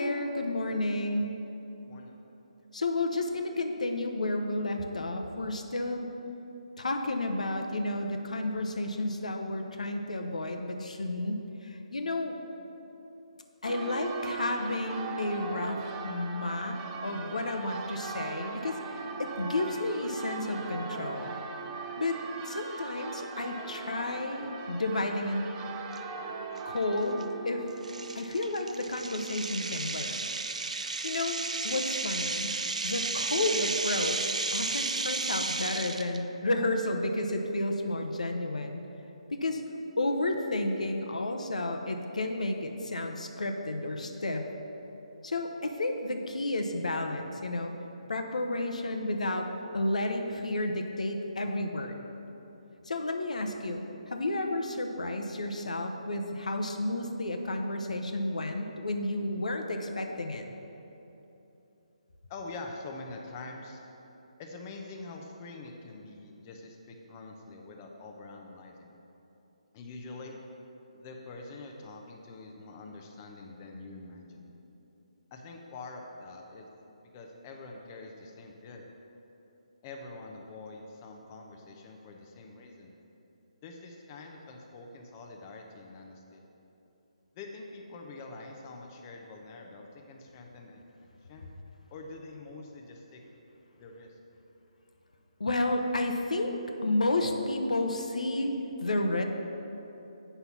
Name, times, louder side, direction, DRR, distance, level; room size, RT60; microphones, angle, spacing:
voice 1, 0.0-1.3 2.7-6.1 6.8-12.3 13.6-21.4 22.0-22.2 22.4-25.5 26.6-27.6 28.1-30.2 31.0-32.6 32.8-38.8 39.4-39.6 40.0-44.4 45.2-47.7 48.1-49.5 49.7-52.0 52.9-60.4 95.4-96.5 96.8-98.5 98.8-99.2, left 2 dB, 75° left, 4 dB, 0.8 m, -31 dB
voice 2, 1.8-2.2 62.3-63.8 64.4-68.9 69.7-70.4 70.9-74.5 75.3-76.7 77.1-78.8 79.8-83.0 83.6-86.4 87.3-91.5 91.9-93.2 93.8-94.2, left 3 dB, 25° left, 1 dB, 0.8 m, -45 dB
Church bell, 13.6-29.4, right 5 dB, 20° right, 0.5 m, -40 dB
sound 1, 25.9-26.0 26.6-26.8 27.2-27.3 27.8-36.2, right 3 dB, 75° right, 0.5 m, -33 dB
8.1 x 5.6 x 5.8 m, 3.0 s
figure-of-eight pair, 150°, 4 cm